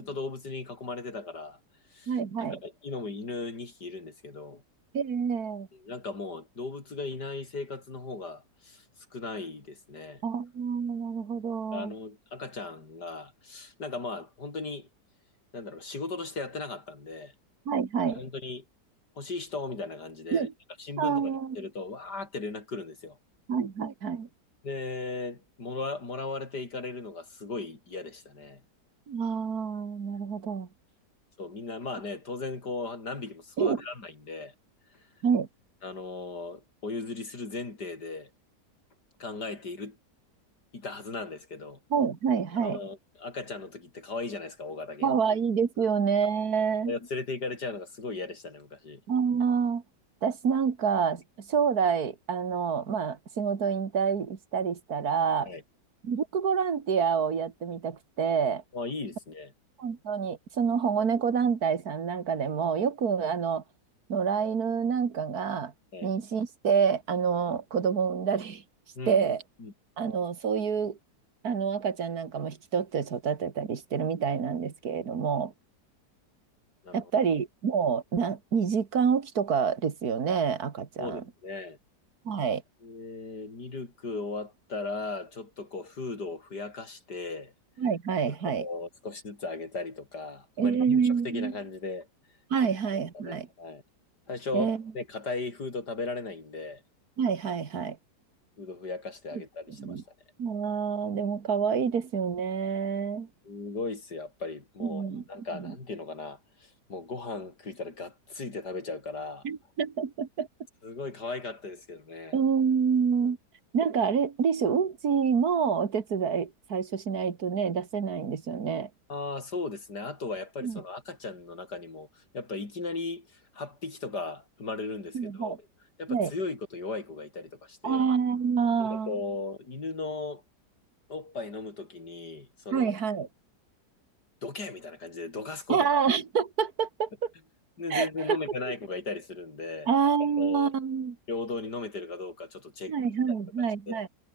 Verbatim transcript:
と動物に囲まれてたから、はいはなんかい。今も犬にひきいるんですけど、ええ、なんかもう動物がいない生活の方が少ないですね。ああ、なるほど。あの、赤ちゃんが、なんかまあ、本当に、なんだろう、仕事としてやってなかったんで、はいはい。本当に欲しい人みたいな感じで、なんか新ああ、聞とか載ってはると、わーって連絡来るんですよ。いはいはい。で、もら、もらわれていかれるのがすごい嫌でしたね。ああ、なるほど。そう、みんなまあね、当然こう、何匹も育てられないんで、はい。あのーお譲りする前提で考えている、いたはずなんですけど、はいはいはい。あの、赤ちゃんの時って可愛いじゃないですか、大型犬。かわいいですよね。連れて行かれちゃうのがすごい嫌でしたね、昔。ああ、私なんか将来、あの、まあ、仕事引退したりしたら、はい。ミルクボランティアをやってみたくて、あ、いいですね。本当に、その保護猫団体さんなんかでも、よく、あの、野良犬なんかがはい。妊娠して、あの、子供を産んだりしうん。て、うん。あの、そういう、あの、赤ちゃんなんかも引き取って育てたりしてるみたいなんですけれども、やなるほど。っぱりもうなにじかんおきとかですよね、赤ちそうでゃん。すね。はい。でミルク終わったら、ちょっとこう、フードをふやかして、はい、はい、ちょっとはい。こう、少しずつあげたりとか、えまあ、離乳食的なー、感じではい、やってはい、ましたね。はい。はい。最初、えー、ね、硬いフード食べられないんで、はい、はい、はい。フードふやかしてあげたりしてましたね。ああ、でも可愛いですよね。すごいっすよ、やっぱり。もう、うん。なんか、なんていうのかな。もうご飯食いたらがっついて食べちゃうから、すごい可愛かったですけどうね。ん。なんかあれでしょ、うんちもお手伝い最初しないとね、出せないんですよね。ああ、そうですね。あとはやっぱりそうん。の赤ちゃんの中にも、やっぱいきなりはっぴきとか生まれるんですけど、はやっぱい。はい。強い子と弱い子がいたりとかしあて、なんかあ、こう、犬のおっぱい飲むときに、その、はいはい。どけみたいな感じでどかす子とか、あで全然飲めてない子がいたりするんで、あ、あなんかこう、あ、平等に飲めてるかどうかちょっとチェッはいクしたりとかはいして、はいはい。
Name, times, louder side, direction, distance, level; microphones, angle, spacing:
voice 1, 0.0-1.6 1.9-2.1 2.4-4.6 5.7-8.8 9.1-10.2 11.7-14.9 15.5-17.3 18.1-18.6 19.2-20.5 20.8-23.2 24.6-28.6 31.4-34.5 34.9-35.0 35.8-38.3 39.2-40.0 40.7-41.8 42.6-45.2 45.8-45.9 46.8-49.0 55.5-55.6 58.7-59.5 65.9-66.1 68.9-69.2 69.6-69.7 76.8-77.1 81.0-81.8 82.8-87.5 88.2-92.1 92.6-92.7 93.1-93.8 94.3-96.8 97.8-97.9 98.6-100.0 103.4-109.5 110.8-112.4 113.2-113.3 119.1-125.7 126.0-128.1 128.8-130.4 131.1-132.9 134.4-135.9 137.8-139.9 140.2-140.7 141.3-143.0 143.9-144.0, left 3 dB, 70° left, 4.8 m, -37 dB
voice 2, 2.1-2.6 4.9-5.7 10.2-11.9 17.7-18.2 20.3-20.5 21.0-21.6 23.5-24.3 29.1-30.7 33.6-33.8 35.2-35.5 41.9-42.8 45.0-46.9 49.1-49.8 50.2-51.2 51.5-55.5 56.0-58.6 59.8-63.6 64.1-65.7 66.0-68.6 69.1-69.4 70.0-71.0 71.4-75.5 76.9-81.2 82.3-82.6 87.8-88.7 90.6-91.5 92.5-93.5 94.5-94.8 97.2-98.0 99.8-100.0 100.4-103.3 104.8-105.2 105.5-105.7 109.4-110.5 112.3-113.4 113.7-118.9 120.6-120.8 125.1-125.6 126.1-126.3 127.8-129.1 132.7-133.3 135.7-137.1 137.9-138.4 139.9-141.1 142.9-144.1, right 6 dB, 60° right, 2.4 m, -27 dB
omnidirectional pair, 1.8 m